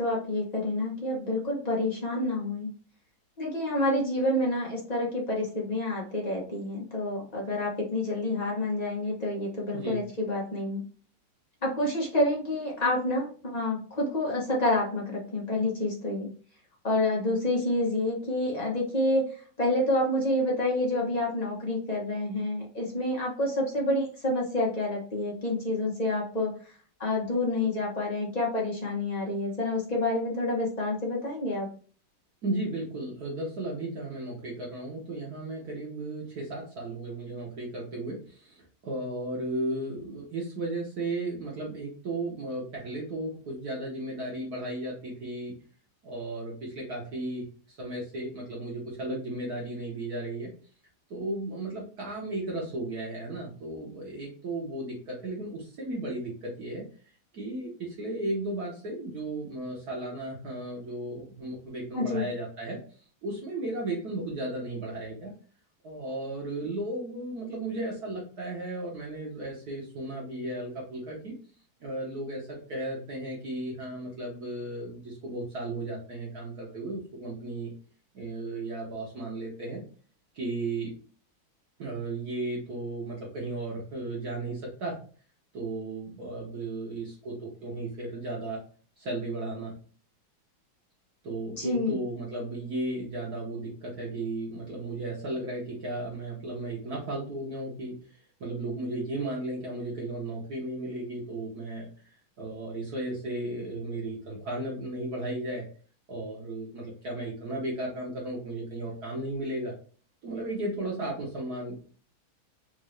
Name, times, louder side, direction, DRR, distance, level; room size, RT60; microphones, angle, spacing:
voice 1, 0.0-2.7 3.4-10.8 11.6-16.3 16.8-26.5 27.0-31.7 61.9-62.3 91.6-91.9, left 1 dB, 55° left, -3 dB, 0.4 m, -28 dB
voice 2, 32.4-45.5 46.0-50.5 51.1-56.8 57.3-62.8 63.2-65.3 65.8-71.3 71.8-77.7 78.1-79.8 80.3-80.9 81.8-85.0 85.5-88.6 89.0-89.7 91.2-101.9 102.4-105.6 106.1-109.7 110.2-111.8, right 2 dB, 55° right, -4 dB, 1.2 m, -35 dB
3.7 x 2.5 x 3.1 m, 0.41 s
omnidirectional pair, 2.3 m